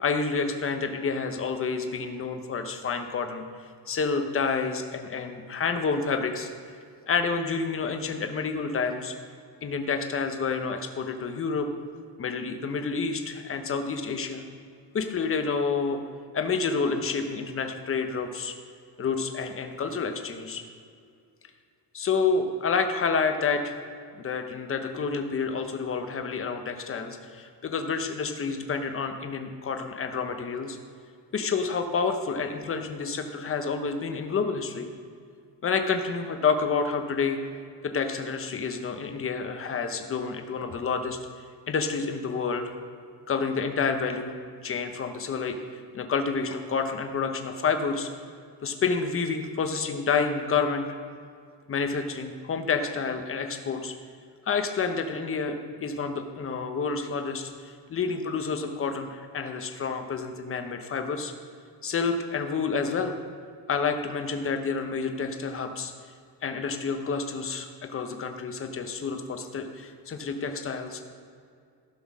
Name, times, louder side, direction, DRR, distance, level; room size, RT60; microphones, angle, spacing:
voice 1, 0.0-3.4 3.9-6.5 7.1-9.1 9.6-11.7 12.2-14.4 14.9-16.0 16.3-18.5 19.0-20.6 21.9-23.8 24.2-30.8 31.3-34.9 35.6-37.4 37.8-41.2 41.7-42.7 43.3-44.3 44.6-45.6 45.9-48.1 48.6-50.9 51.7-53.9 54.4-61.3 61.8-63.2 63.7-65.9 66.4-71.0, left 5 dB, 30° left, 6 dB, 0.9 m, -29 dB
15.0 x 6.2 x 6.2 m, 2.3 s
cardioid pair, 160°, 42 cm